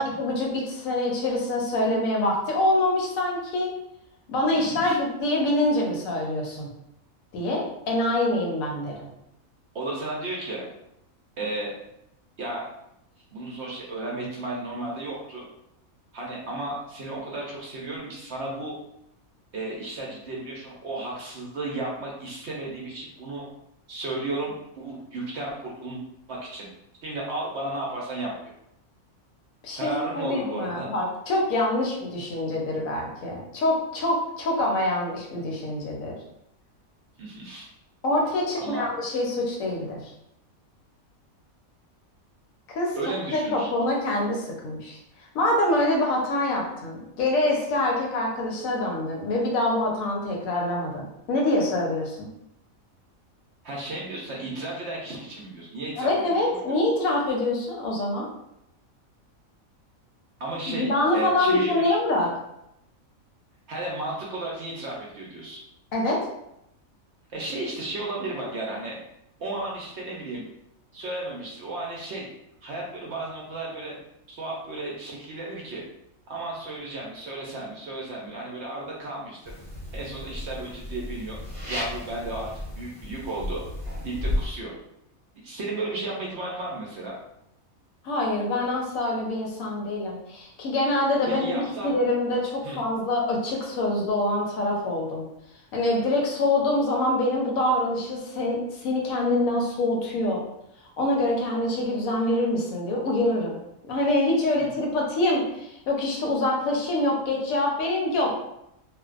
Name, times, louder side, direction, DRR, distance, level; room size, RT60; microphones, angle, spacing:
voice 1, 0.0-3.7 4.3-6.7 7.3-9.1 29.6-36.1 38.0-40.0 42.7-43.0 43.3-45.0 45.3-52.3 56.0-58.3 60.7-62.3 65.9-66.2 88.0-95.2 95.7-100.4 101.0-103.6 103.8-108.3, left 1 dB, 80° left, -1 dB, 1.0 m, -25 dB
voice 2, 4.5-5.0 9.7-10.7 11.4-11.7 12.4-12.7 13.3-15.5 16.1-18.7 19.5-23.5 23.9-26.0 26.3-26.7 27.0-28.5 29.8-30.9 37.2-37.7 38.6-38.9 43.0-43.7 53.6-56.6 60.4-62.0 63.7-65.6 67.3-68.9 69.4-70.4 70.9-72.3 72.6-74.0 74.3-75.8 76.3-79.5 79.9-81.4 81.7-83.6 84.0-84.7 85.4-87.1 91.2-92.0 92.6-92.8 104.6-104.7, right 2 dB, 65° right, -3 dB, 0.7 m, -34 dB
sound 1, 79.4-84.5, left 1 dB, 25° right, 0.7 m, -33 dB
2.5 x 2.1 x 2.4 m, 0.81 s
omnidirectional pair, 1.4 m